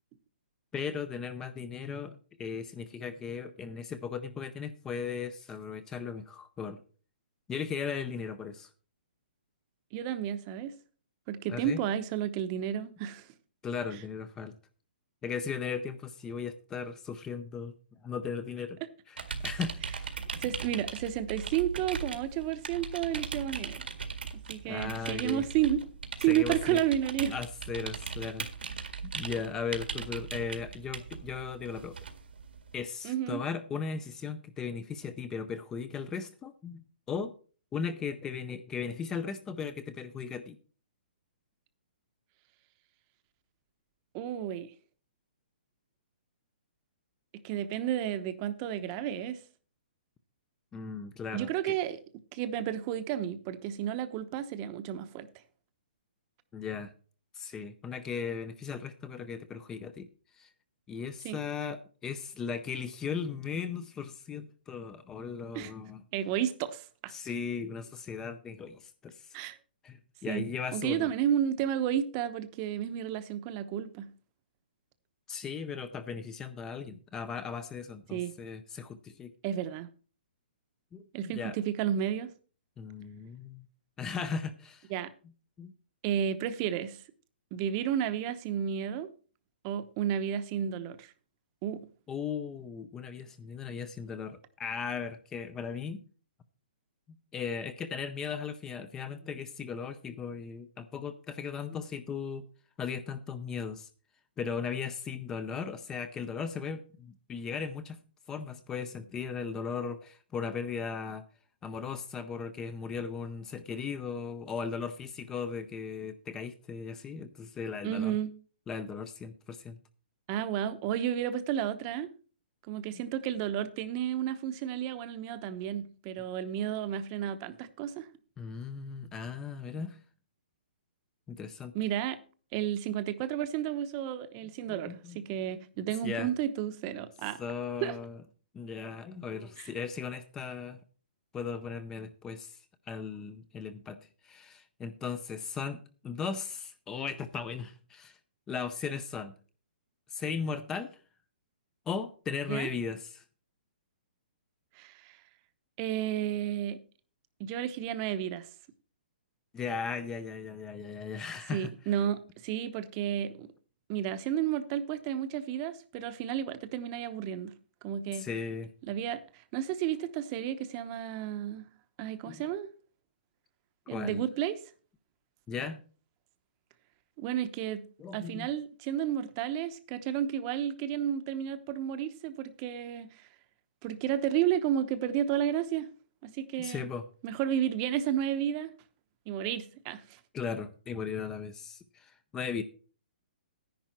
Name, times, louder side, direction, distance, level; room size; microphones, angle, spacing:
voice 1, 0.7-6.8 7.5-8.7 11.5-11.8 13.6-14.5 15.2-17.8 18.0-18.8 19.1-20.2 24.6-25.4 26.3-26.8 27.3-32.0 32.7-37.3 37.7-40.6 50.7-51.8 56.5-56.9 57.3-60.1 60.4-60.5 60.9-66.0 67.1-69.3 69.8-71.1 75.3-79.3 80.9-81.6 82.8-83.7 84.0-84.9 85.6-85.7 92.1-96.0 97.3-102.4 102.8-103.9 104.4-108.0 108.3-111.2 111.6-118.2 118.7-119.8 122.9-123.0 128.4-130.0 131.3-131.7 134.6-135.2 136.0-136.3 137.4-138.2 138.5-140.8 141.3-142.6 142.9-148.2 148.5-149.3 150.1-150.9 151.9-153.2 159.5-161.7 168.1-168.7 172.3-172.5 173.9-174.2 175.5-175.8 178.0-178.5 186.6-187.1 190.3-192.6, left 6 dB, 10° left, 0.5 m, -37 dB
voice 2, 9.9-10.7 11.3-13.3 20.4-23.9 24.5-25.8 26.2-27.3 33.0-33.4 44.1-44.7 47.4-49.4 51.3-52.0 52.3-55.3 61.2-61.4 65.5-65.7 66.1-67.1 69.3-69.6 70.3-70.4 70.7-74.1 78.1-78.3 79.4-79.9 81.1-82.3 84.9-85.1 86.0-87.0 87.5-89.1 89.6-91.1 91.6-91.8 117.8-118.3 120.3-122.1 122.7-128.1 131.7-132.2 132.5-137.4 137.8-137.9 139.6-139.7 152.5-152.7 154.8-155.1 155.8-156.8 157.4-158.5 161.5-163.5 163.9-167.5 167.8-168.3 168.9-169.2 169.5-171.7 172.0-172.7 173.9-174.6 177.2-177.8 178.1-183.1 183.8-185.9 186.2-186.9 187.2-188.7 189.3-190.0, right 10 dB, 25° right, 0.8 m, -32 dB
sound 1, 19.2-32.8, right 5 dB, 85° right, 2.0 m, -39 dB
10.5 x 10.0 x 4.3 m
hypercardioid pair, 165°, 5 cm